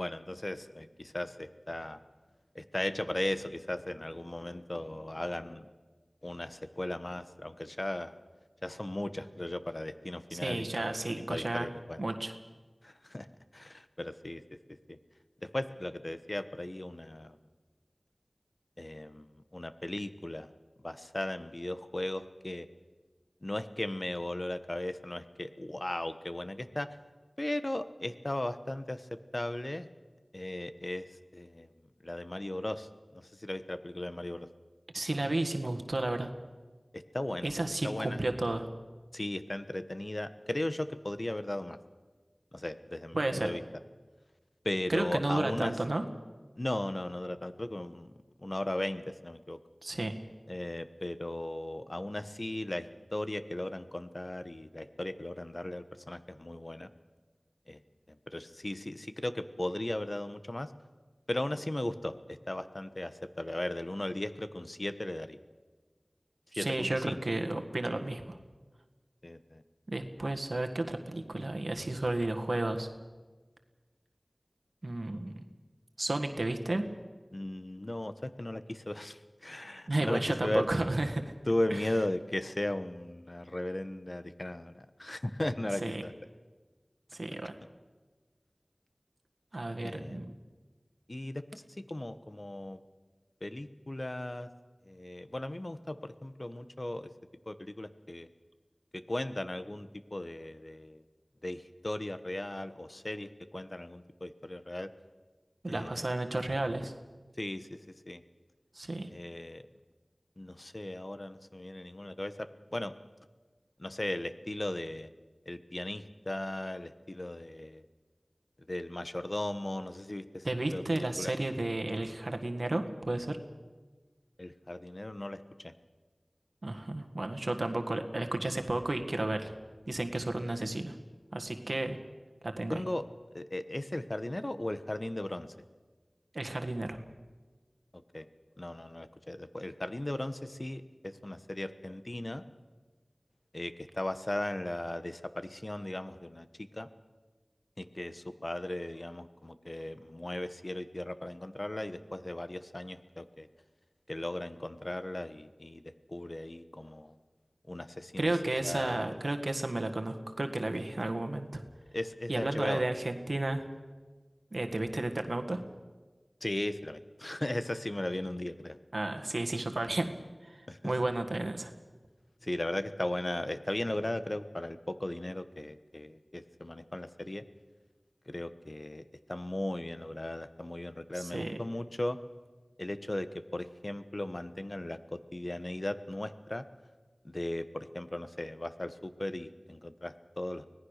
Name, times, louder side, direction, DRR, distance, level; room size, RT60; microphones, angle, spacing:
voice 1, 0.0-2.0 2.5-5.7 6.2-8.1 8.6-11.0 11.3-12.0 12.8-13.3 13.5-14.4 14.9-15.0 15.4-17.4 18.8-20.5 20.8-22.7 23.4-26.9 27.4-29.1 29.3-29.9 30.3-31.1 31.3-31.7 32.0-34.5 36.9-37.5 37.8-38.2 39.1-41.8 42.5-43.6 44.6-45.7 46.6-48.1 48.4-49.6 50.5-56.9 57.7-57.8 58.3-60.7 61.3-65.4 66.6-67.2 69.2-69.6 77.3-80.7 81.5-86.1 89.8-90.2 91.1-92.8 93.4-94.5 94.8-97.1 97.5-98.3 98.9-101.0 101.4-104.9 105.6-106.2 107.4-107.8 108.1-108.2 109.1-109.6 110.4-112.9 113.8-115.1 115.5-117.8 118.7-121.3 124.4-125.7 132.7-133.0 133.3-135.5 138.1-138.3 138.6-142.4 143.5-146.9 147.8-153.5 154.1-155.8 156.1-157.2 157.7-158.3 158.6-159.1 161.9-162.8 166.4-168.8 170.7-170.9 172.4-177.4 178.3-182.2 182.8-186.6 187.2-190.6, left 1 dB, 50° left, 11 dB, 1.2 m, -37 dB
voice 2, 10.3-11.7 12.0-12.3 34.9-36.3 37.4-38.7 43.1-43.5 44.9-46.0 49.8-50.1 66.5-68.4 69.9-72.9 74.8-75.4 76.0-76.9 79.9-81.2 81.7-81.8 85.8-86.0 87.1-87.5 89.5-90.2 105.6-106.9 108.7-109.1 120.4-123.4 126.6-129.5 129.9-130.9 131.3-132.0 132.4-132.8 136.3-137.0 158.2-161.6 162.3-163.7 164.5-165.6 168.9-170.1 170.4-171.7 181.1-181.6, right 2 dB, 75° right, 5 dB, 1.7 m, -32 dB
25.0 x 18.0 x 6.6 m, 1.3 s
wide cardioid pair, 45°, 0 cm